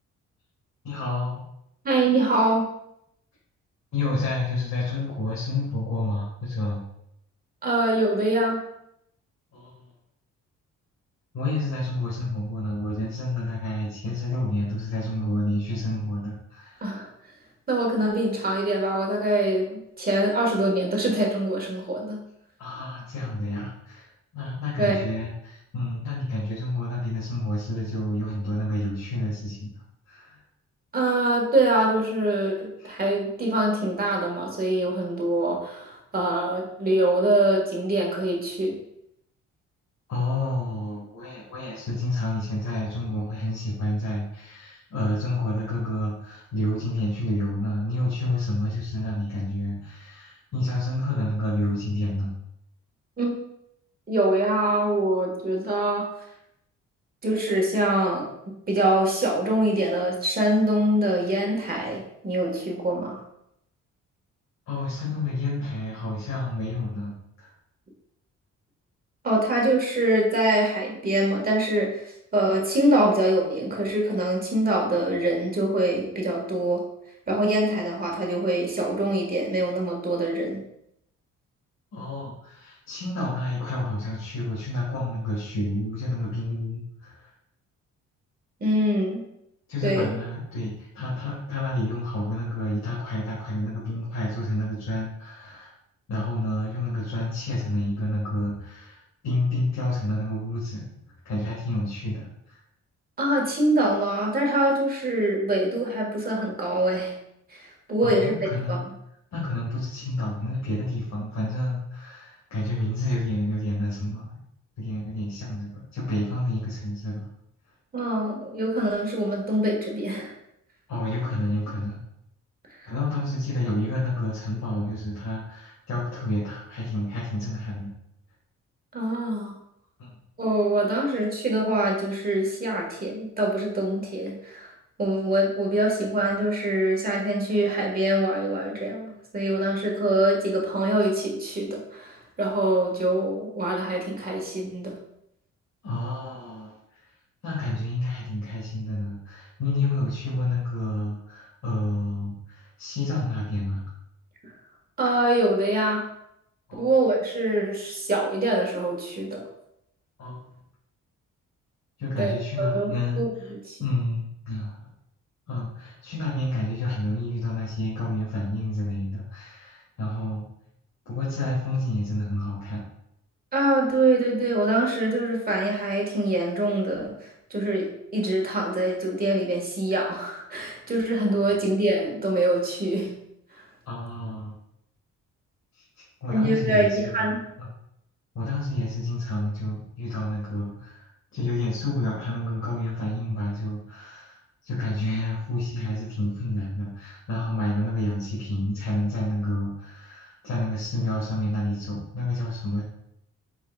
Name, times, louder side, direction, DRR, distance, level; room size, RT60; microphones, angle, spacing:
voice 1, 0.8-1.4 3.9-6.8 9.5-9.8 11.3-16.9 22.6-29.7 30.1-30.4 32.8-32.9 40.1-52.3 64.7-67.5 81.9-87.3 89.7-95.7 96.1-100.9 101.2-102.6 108.0-108.9 109.3-114.3 114.8-117.3 120.9-122.0 122.9-127.9 130.0-130.2 145.8-146.8 147.4-153.8 156.7-156.9 160.2-160.5 162.0-163.5 163.8-164.9 165.5-170.5 171.1-172.8 183.9-184.6 185.8-187.7 188.4-202.8, left 2 dB, 65° left, -7 dB, 1.8 m, -29 dB
voice 2, 1.8-2.7 7.6-8.6 16.8-17.1 17.7-22.2 24.8-25.0 30.9-38.8 53.2-53.3 54.1-56.0 57.2-63.2 69.2-72.0 72.3-76.8 77.3-80.6 88.6-89.2 89.8-90.2 103.2-107.1 107.5-108.3 108.7-108.8 117.9-120.3 128.9-129.5 130.4-134.7 135.0-144.9 154.4-154.5 155.0-156.0 156.8-159.4 162.2-163.8 173.5-183.1 186.3-187.5, right 1 dB, 30° right, 0 dB, 1.6 m, -24 dB
4.7 x 4.6 x 2.4 m, 0.77 s
cardioid pair, 90°, 30 cm